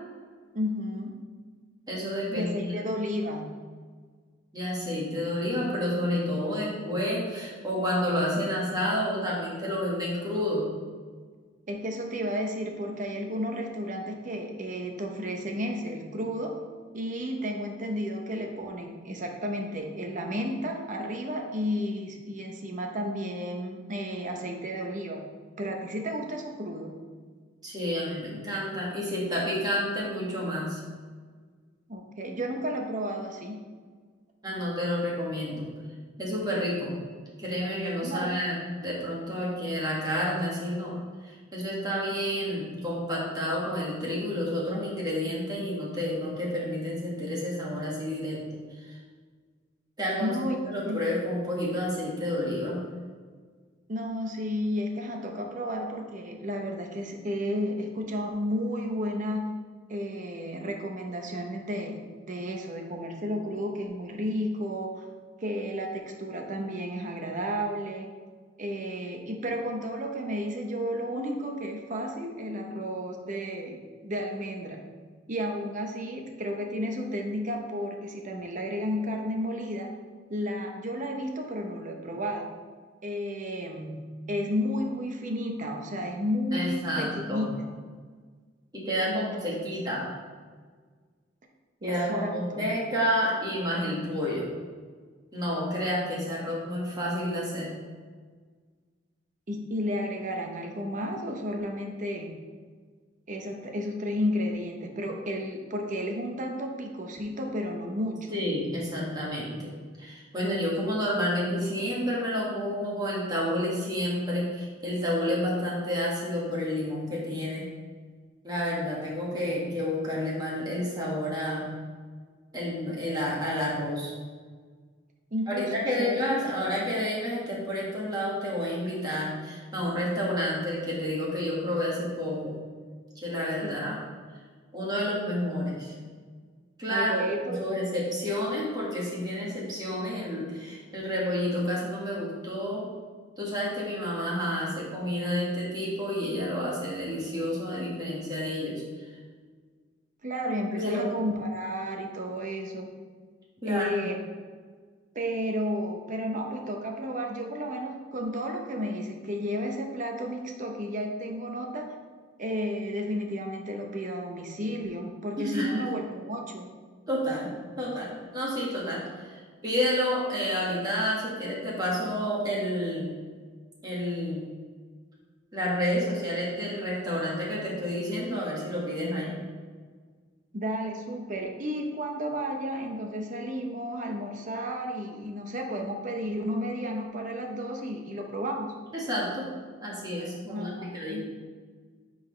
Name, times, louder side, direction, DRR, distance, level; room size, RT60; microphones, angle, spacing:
voice 1, 0.5-1.2 2.3-3.5 11.7-16.5 16.9-25.3 25.6-26.9 31.9-33.6 38.0-38.3 50.2-50.6 50.9-51.0 53.9-59.5 59.9-62.0 62.3-65.0 65.4-68.2 68.6-74.8 75.3-79.9 80.3-82.5 83.0-87.7 89.1-89.5 91.8-92.7 99.5-102.4 103.3-108.3 125.3-126.2 133.6-133.8 136.9-137.6 150.2-152.9 153.6-154.2 155.1-161.9 162.4-166.7 180.5-188.7 190.5-191.2, equal, 45° right, 3 dB, 0.8 m, -32 dB
voice 2, 1.9-2.7 4.5-10.6 27.6-30.8 34.4-35.7 36.2-37.0 37.4-38.6 38.8-40.9 41.2-48.4 48.9-49.0 50.0-52.8 86.5-87.5 88.7-90.0 91.8-94.5 95.3-97.7 108.3-109.7 110.0-117.7 118.4-121.7 122.5-124.1 125.5-132.6 133.2-134.0 134.7-135.9 136.8-137.1 137.5-142.9 143.4-148.8 150.8-151.0 153.6-153.9 165.4-165.8 167.1-173.1 173.8-174.4 175.5-179.3 188.9-189.5 189.8-191.2, equal, 20° right, -5 dB, 1.7 m, -30 dB
9.7 x 4.0 x 3.2 m, 1.6 s
head